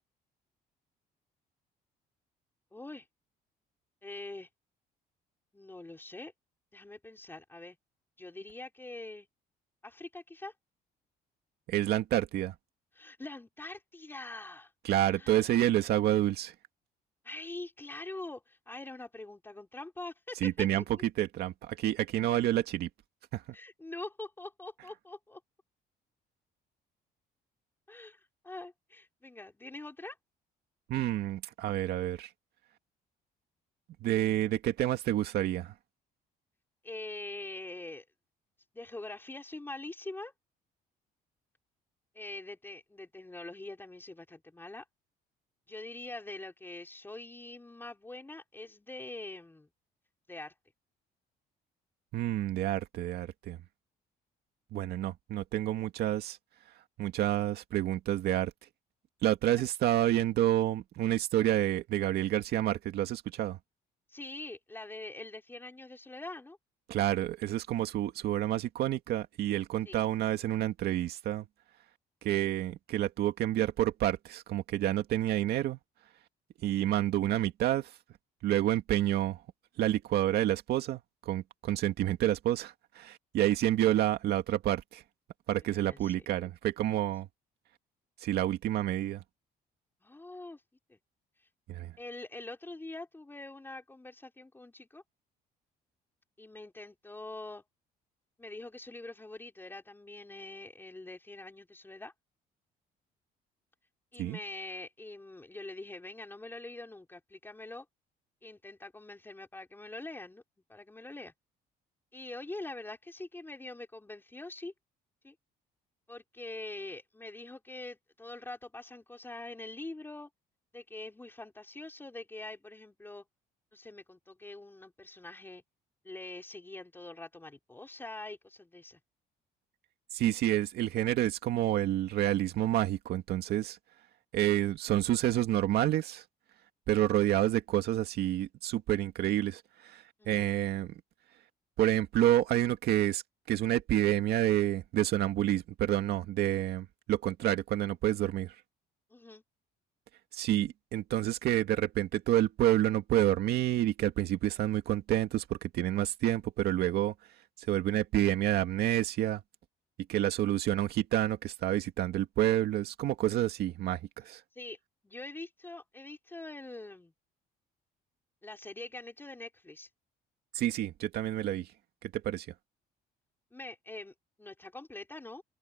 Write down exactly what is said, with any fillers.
Uy, eh, no lo sé. Déjame pensar. A ver, yo diría que África quizá. Es la Antártida. ¡La Antártida! Claro, todo ese hielo es agua dulce. ¡Ay, claro! Ah, era una pregunta con trampa. Sí, tenía un poquito de trampa. Aquí, aquí no valió la chiripa. No. Ay, venga, ¿tienes otra? Mm, a ver, a ver. ¿De, de qué temas te gustaría? Eh, de geografía soy malísima. Eh, de, te- de tecnología también soy bastante mala. Yo diría de lo que soy más buena es de, mm, de arte. Mm, de arte, de arte. Bueno, no, no tengo muchas, muchas preguntas de arte. La otra vez estaba viendo una historia de, de Gabriel García Márquez, ¿lo has escuchado? Sí, la de el de cien años de soledad, ¿no? Claro, esa es como su, su obra más icónica y él contaba Sí. una vez en una entrevista que, que la tuvo que enviar por partes, como que ya no tenía dinero y mandó una mitad, luego empeñó la licuadora de la esposa, con consentimiento de la esposa, y ahí sí envió la, la otra parte para que se la ¿En serio? publicaran. Fue como, si la última medida. Oh, fíjate. Mira, mira. El, el otro día tuve una conversación con un chico y me intentó, me dijo que su libro favorito era también eh, el de Cien años de soledad. Y ¿Sí? me, y m- yo le dije, venga, no me lo he leído nunca, explícamelo e intenta convencerme para que me lo lean, ¿no? Para que me lo lea. Y oye, la verdad es que sí que medio me convenció, sí, sí, porque me dijo que todo el rato pasan cosas en el libro, de que es muy fantasioso, de que hay, por ejemplo, no sé, me contó que un personaje le seguían todo el rato mariposa y cosas de esas. Sí, sí, es, el género es como el realismo mágico, entonces eh, son sucesos normales, pero rodeados de cosas así súper increíbles. Ujú. Eh, por ejemplo, hay uno que es, que es una epidemia de, de sonambulismo, perdón, no, de lo contrario, cuando no puedes dormir. Ujú. Sí, entonces que de repente todo el pueblo no puede dormir y que al principio están muy contentos porque tienen más tiempo, pero luego se vuelve una epidemia de amnesia y que la solución a un gitano que estaba visitando el pueblo es como cosas así, mágicas. Sí, yo he visto, he visto el, la serie que han hecho de Netflix. Sí, sí, yo también me la vi. ¿Qué te pareció? Me, em, no está completa, ¿no?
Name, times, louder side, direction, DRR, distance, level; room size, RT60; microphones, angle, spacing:
voice 1, 2.7-3.1 4.0-4.5 5.5-6.3 6.7-7.8 8.2-9.3 9.8-10.5 12.9-14.7 15.2-15.5 17.2-20.7 23.5-25.4 27.9-30.2 36.8-38.0 38.7-40.3 42.1-44.8 45.7-49.7 50.3-50.5 64.1-66.6 69.8-70.0 85.7-86.5 88.3-88.4 90.0-90.6 90.9-91.0 92.0-95.0 96.4-97.6 98.4-102.1 104.1-107.8 108.4-110.4 110.7-111.3 112.1-114.7 115.2-115.3 116.1-120.3 120.7-123.2 123.7-125.6 126.0-129.0 140.2-140.5 149.1-149.4 164.5-164.8 165.0-167.1 168.4-169.9 173.5-175.4, left 2 dB, 10° left, 4.8 m, -44 dB
voice 2, 11.7-12.5 14.8-16.5 20.4-20.8 21.2-22.9 23.3-23.4 30.9-32.3 34.0-35.7 52.1-53.6 54.7-56.4 57.0-58.5 59.2-63.6 66.9-71.5 72.2-75.8 76.6-78.0 78.4-79.4 79.8-85.0 85.5-87.3 88.2-89.2 91.7-91.9 104.2-104.4 130.1-133.8 134.3-136.2 136.9-141.0 141.8-143.2 143.5-148.6 150.3-157.1 157.6-159.4 160.1-164.4 170.5-171.7 172.0-172.5, right 13 dB, 70° right, 2.3 m, -29 dB
open air
cardioid pair, 110°, 17 cm